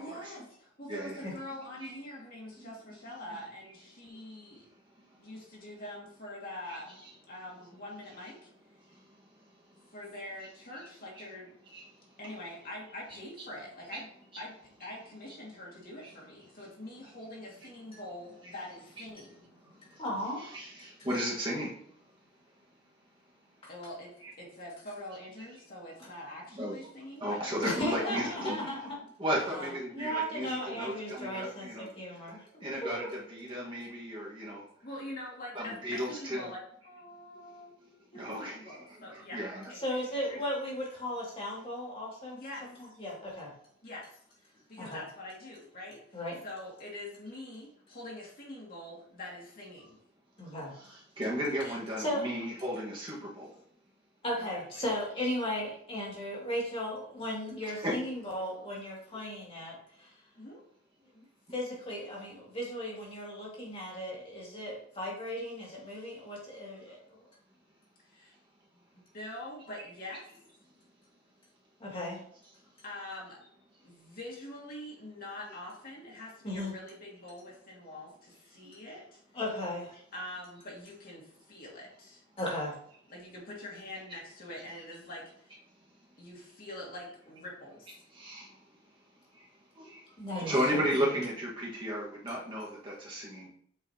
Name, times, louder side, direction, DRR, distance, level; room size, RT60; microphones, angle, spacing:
voice 1, 0.0-4.7 5.2-7.0 7.3-8.5 9.9-11.6 12.2-14.1 14.4-19.4 23.7-28.1 29.3-29.8 34.8-37.7 38.2-40.4 42.3-42.7 43.8-44.2 44.7-50.0 54.3-54.6 60.4-60.6 68.1-68.4 68.7-70.3 72.8-73.4 73.8-79.2 79.9-82.2 83.1-85.5 86.2-88.0, left 1 dB, 45° left, -3 dB, 2.1 m, -45 dB
voice 2, 0.9-1.3 1.8-1.9 2.6-2.7 6.7-6.8 8.9-9.0 10.7-10.8 11.7-11.8 19.6-20.0 20.4-21.8 24.2-24.3 26.5-26.8 27.2-28.6 29.2-34.7 35.5-36.5 37.3-39.7 50.7-53.6 57.6-58.0 88.1-88.6 89.3-89.5 89.7-93.5, equal, 25° right, -5 dB, 1.5 m, -35 dB
voice 3, 19.8-20.4 27.6-29.0 29.9-32.4 32.8-33.1 38.1-38.5 39.8-42.4 42.8-43.5 44.8-45.0 46.1-46.4 50.4-50.7 51.7-52.2 54.2-59.7 61.1-61.2 61.5-67.2 71.8-72.2 76.4-76.7 78.6-78.7 79.3-79.9 82.4-82.8 90.2-90.8, left 1 dB, 30° left, -4 dB, 2.2 m, -36 dB
8.0 x 4.8 x 2.9 m, 0.63 s
head